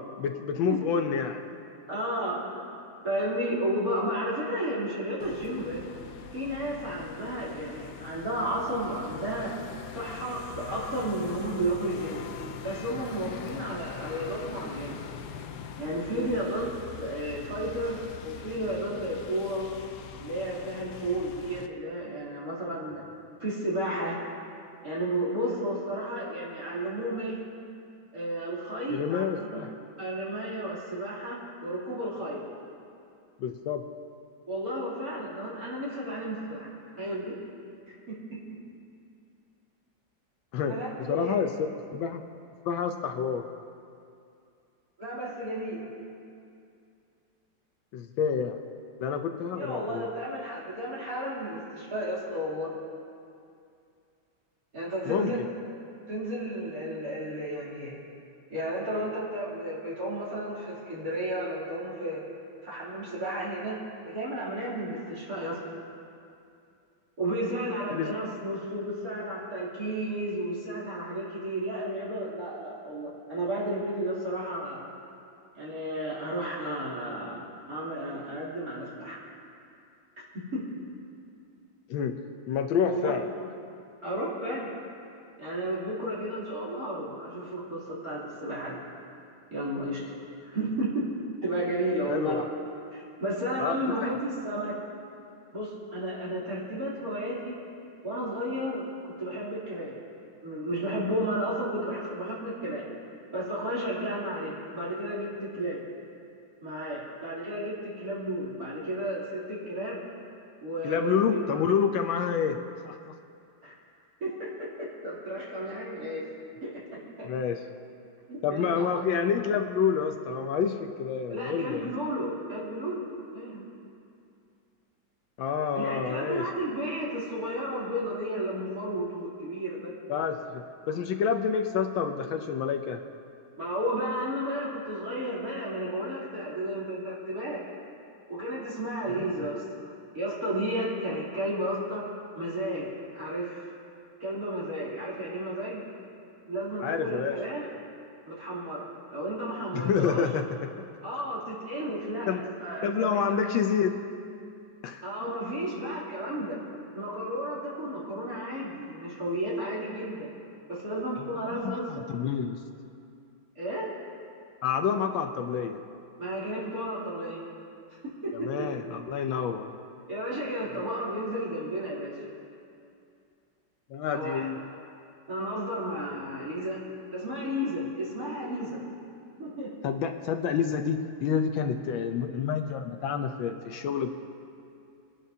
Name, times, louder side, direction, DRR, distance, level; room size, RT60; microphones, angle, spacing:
voice 1, 0.2-1.4 28.9-29.7 33.4-33.8 40.5-40.8 41.1-41.5 41.9-42.2 42.6-43.5 47.9-48.6 49.0-50.1 55.1-55.5 67.9-68.1 81.9-82.2 82.5-83.3 92.1-92.4 93.6-94.1 110.8-113.1 117.2-117.6 118.4-121.9 125.4-126.4 130.1-133.0 139.1-139.3 146.8-147.4 149.7-150.8 152.3-152.4 152.8-154.0 154.8-155.0 161.2-161.3 161.6-162.6 164.6-165.8 168.3-169.7 173.9-174.7 179.8-184.2, left 7 dB, 85° left, 5 dB, 1.4 m, -28 dB
voice 2, 1.9-2.7 3.0-5.8 6.3-9.5 10.0-12.2 12.6-15.0 15.8-16.7 17.0-19.7 20.2-23.0 23.4-24.2 24.8-27.4 28.1-29.6 30.0-32.4 34.5-36.7 37.0-37.3 37.9-38.0 40.6-41.4 45.0-45.9 49.5-52.7 54.7-55.4 56.1-58.0 58.5-62.2 62.6-63.8 64.0-65.6 67.2-74.9 75.6-79.2 80.5-80.6 82.8-83.2 84.0-84.7 85.4-88.8 89.5-90.0 90.4-91.1 91.4-92.4 92.9-94.8 95.5-97.6 98.0-98.8 99.2-100.0 100.4-102.8 103.3-105.9 106.6-110.0 110.6-111.4 113.6-113.7 114.2-114.5 115.0-116.2 116.6-116.7 117.2-117.3 118.3-119.0 121.3-123.7 125.7-129.9 133.6-137.6 138.3-139.8 140.1-142.1 142.4-142.9 143.1-143.7 144.2-145.9 146.5-147.7 148.3-150.3 151.0-153.2 155.0-156.6 156.9-160.3 160.7-162.1 163.6-163.9 166.2-167.5 167.9-168.5 170.1-172.2 174.1-174.5 175.3-176.8 177.1-178.8 179.4-179.7, right 1 dB, 50° right, -7 dB, 3.6 m, -32 dB
sound 1, 5.2-21.7, left 7 dB, 70° left, 1.1 m, -42 dB
25.5 x 11.0 x 2.8 m, 2.5 s
omnidirectional pair, 2.1 m